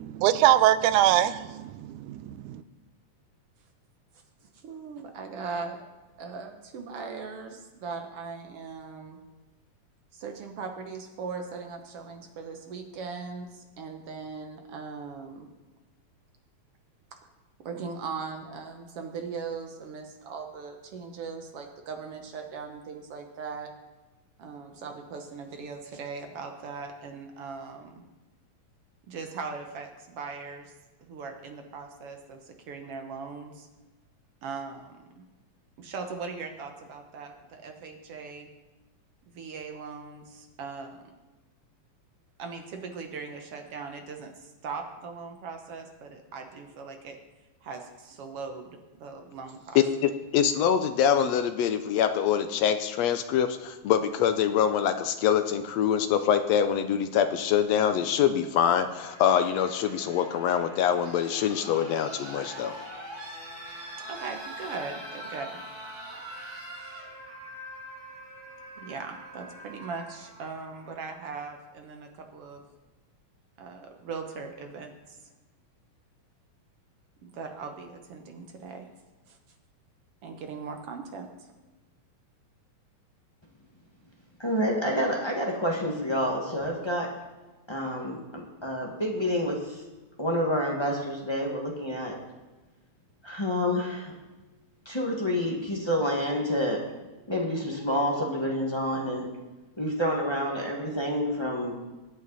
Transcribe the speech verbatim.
What y'all working on? Ooh, I got uh, two buyers that I am searching properties for, setting up showings for this weekend, and then um, working on um, some videos amidst all the changes, like the government shutdown and things like that. Um, so I'll be posting a video today about that and um, just how it affects buyers who are in the process of securing their loans. Um, Shelton, what are your thoughts about that? The F H A, V A loans. Um, I mean, typically during a shutdown, it doesn't stop the loan process, but it, I do feel like it has slowed the loan process. It, it, it slows it down a little bit if we have to order checks transcripts, but because they run with like a skeleton crew and stuff like that when they do these type of shutdowns, it should be fine. Uh, you know, it should be some work around with that one, but it shouldn't slow it down too much though. Okay, good, good, good. Yeah, that's pretty much um, what I have, and then a couple of uh, realtor events that I'll be attending today and getting more content. All right, I got a, I got a question for y'all. So I've got um, a big meeting with one of our investors today. We're looking at um, two or three pieces of land to maybe do some small subdivisions on, and we've thrown around everything from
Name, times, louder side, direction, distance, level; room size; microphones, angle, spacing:
voice 1, 0.1-2.6, right 12 dB, 85° right, 2.1 m, -23 dB
voice 2, 4.5-5.8 6.2-9.2 10.1-15.5 17.6-23.7 24.4-28.0 29.1-30.7 31.0-33.7 34.4-35.3 35.8-38.5 39.3-41.1 42.4-47.2 47.6-49.8 64.1-65.5 68.8-72.6 73.6-75.2 77.2-78.9 79.3-79.4 80.2-81.5, right 5 dB, 60° right, 1.8 m, -39 dB
voice 3, 50.0-62.7, left 8 dB, 75° left, 1.7 m, -25 dB
sound 1, 57.2-71.2 72.4-72.5, equal, 30° right, 3.5 m, -44 dB
voice 4, 84.4-87.1 87.7-89.8 90.2-92.2 93.2-94.1 94.8-96.9 97.3-99.3 99.8-101.7, equal, 20° left, 0.8 m, -28 dB
21.0 x 8.7 x 4.1 m
omnidirectional pair, 3.4 m